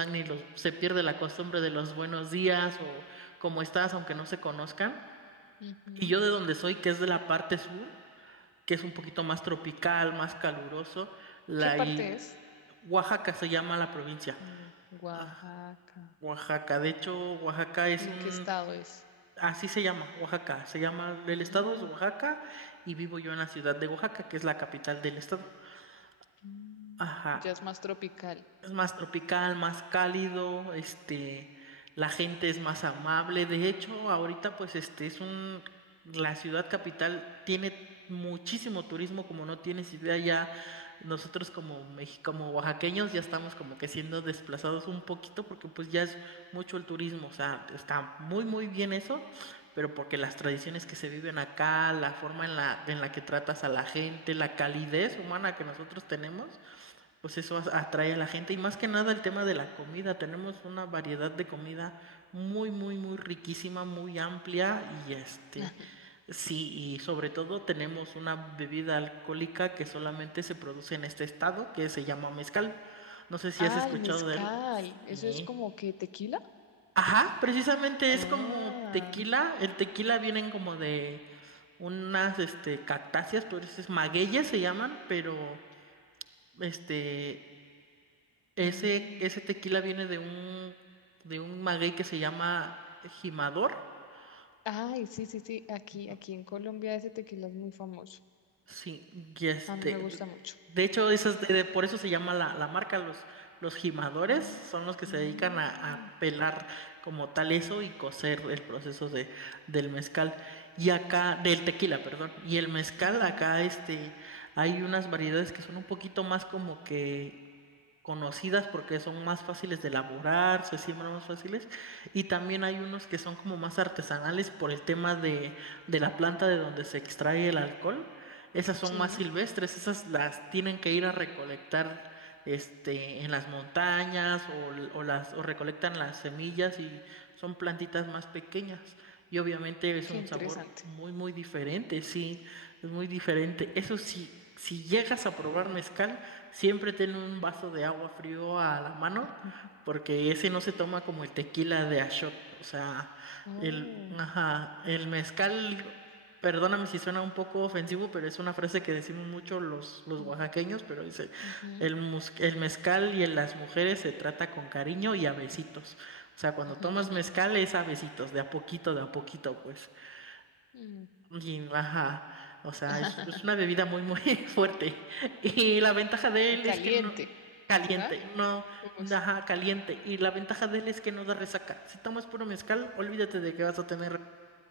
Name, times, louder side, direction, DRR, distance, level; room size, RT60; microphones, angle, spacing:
voice 1, 0.0-5.0 6.0-7.9 8.2-12.0 12.8-14.7 15.1-15.4 16.2-18.4 19.4-26.1 27.0-27.4 28.6-35.6 36.1-37.7 38.1-45.4 45.8-56.9 57.2-65.9 66.3-74.5 75.1-75.5 77.0-85.6 86.6-87.4 88.6-90.7 91.2-92.7 93.0-93.8 94.2-94.4 98.7-100.0 100.7-117.3 118.0-140.5 140.9-144.3 144.6-152.3 152.6-155.9 156.4-170.4 171.3-177.1 177.7-184.2, right 4 dB, 25° right, 11 dB, 0.7 m, -32 dB
voice 2, 5.6-6.1 11.6-12.3 14.4-16.1 18.0-19.0 21.3-21.9 26.4-27.1 27.4-28.4 65.6-65.8 73.6-76.4 78.1-79.2 88.6-89.3 94.7-98.2 99.7-100.6 104.3-104.6 105.0-106.1 113.0-113.5 128.9-129.2 140.1-140.7 149.4-149.5 153.5-154.2 160.2-160.5 161.4-161.9 166.7-167.2 170.7-171.1 172.9-173.4 176.6-177.3 177.9-178.1 179.0-179.2, left 11 dB, 60° left, 17 dB, 0.6 m, -38 dB
13.5 x 9.1 x 9.4 m, 2.3 s
cardioid pair, 40°, 49 cm